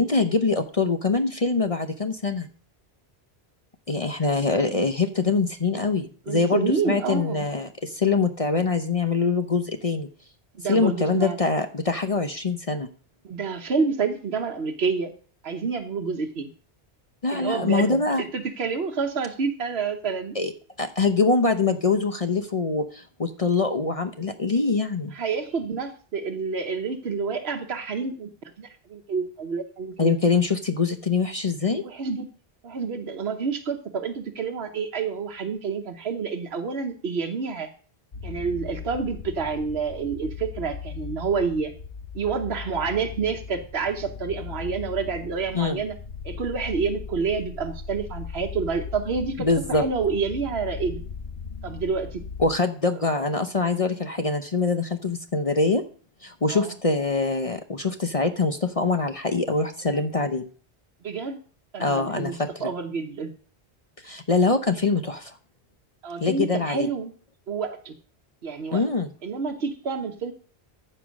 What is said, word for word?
انت هتجيب لي ابطال وكمان فيلم بعد كام سنة. يعني احنا هبت ده من سنين قوي. من زي برضو سنين سمعت ان اه السلم والتعبان عايزين يعملوا له جزء تاني. ده السلم برضو والتعبان ده سمعت. بتاع بتاع حاجة وعشرين سنة. ده فيلم صعيدي في الجامعه الامريكيه عايزين يعملوا جزء تاني. لا اللي هو لا، ما هو ده بجد بقى. انتوا بتتكلموا خمسة وعشرين سنه مثلا. إيه، هتجيبوهم بعد ما اتجوزوا وخلفوا واتطلقوا وعم... لا ليه يعني؟ هياخد نفس ال- الريت اللي واقع بتاع حريم كريم. لا حريم كريم اولاد حريم حليم كريم كريم، شفتي الجزء التاني وحش ازاي؟ وحش جدا، وحش جدا، ما فيهوش قصه. طب انتوا بتتكلموا عن ايه؟ ايوه هو حريم كريم كان حلو لان اولا يميع كان ال- التارجت بتاع ال- ال- الفكره كان ان هو ي- يوضح معاناه ناس كانت عايشه بطريقه معينه ورجعت بطريقه امم معينه. يعني كل واحد ايام الكليه بيبقى مختلف عن حياته البعيد. طب هي دي كانت فكره حلوه بالظبط. واياميها رائجه. طب دلوقتي وخد ضجة. انا اصلا عايزة اقول لك على حاجة، انا الفيلم ده دخلته في اسكندرية اه وشفت آه، وشفت ساعتها مصطفى قمر على الحقيقة ورحت سلمت عليه. بجد انا اه بحب انا مصطفى فاكرة. قمر جدا. لا لا، هو كان فيلم تحفة اه لا الفيلم جدال كان عليه. حلو ووقته، يعني وقته. امم انما تيجي تعمل فيلم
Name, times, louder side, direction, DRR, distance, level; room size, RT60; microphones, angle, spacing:
voice 1, 0.0-2.5 3.9-10.1 10.6-12.9 17.2-18.2 20.3-20.5 20.8-25.1 30.0-31.8 45.5-45.8 49.4-49.8 52.4-55.8 56.2-60.5 61.8-62.7 64.0-65.3 66.2-66.9 68.7-69.1, left 4 dB, 35° left, 7 dB, 0.8 m, -24 dB
voice 2, 6.3-7.5 10.6-11.4 13.2-15.1 15.4-16.5 17.3-20.3 25.1-28.3 28.6-30.1 31.7-32.3 32.6-37.7 38.2-41.7 42.1-46.0 46.2-51.0 51.6-52.2 56.5-56.7 61.0-61.4 61.7-63.3 66.0-67.1 67.5-67.9 68.4-68.8 69.2-70.3, right 5 dB, 75° right, 2 dB, 1.2 m, -28 dB
sound 1, 38.1-52.5, left 6 dB, 70° left, 1.8 m, -38 dB
14.5 x 5.5 x 6.3 m, 0.42 s
omnidirectional pair, 1.1 m